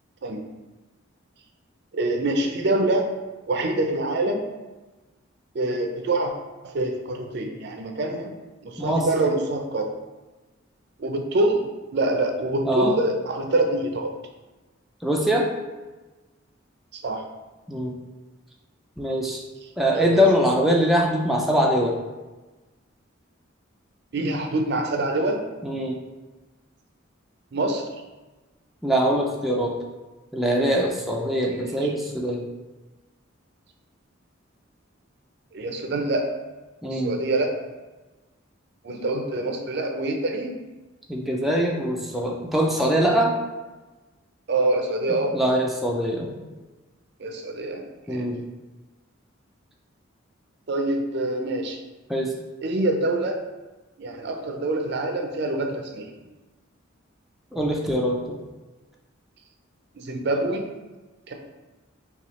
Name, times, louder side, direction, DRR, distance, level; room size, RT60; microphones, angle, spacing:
voice 1, 1.9-3.1 3.5-4.4 5.5-6.3 6.6-8.3 8.6-9.9 11.0-11.6 11.9-14.1 16.9-17.2 19.9-20.3 24.1-25.4 27.5-27.8 31.5-31.7 35.5-36.3 36.8-37.6 38.8-40.5 44.5-45.4 47.2-48.3 50.7-51.8 52.6-53.4 54.0-56.1 60.0-60.6 61.3-61.4, right 2 dB, 55° right, 4 dB, 0.5 m, -25 dB
voice 2, 12.6-12.9 15.0-15.5 17.7-17.9 19.0-19.4 19.8-21.9 25.6-26.0 28.8-29.7 30.3-32.4 36.8-37.2 41.1-43.3 45.3-46.4 48.1-48.4 52.1-52.3 57.5-58.4, equal, ahead, -2 dB, 0.4 m, -23 dB
5.5 x 2.4 x 3.0 m, 1.2 s
head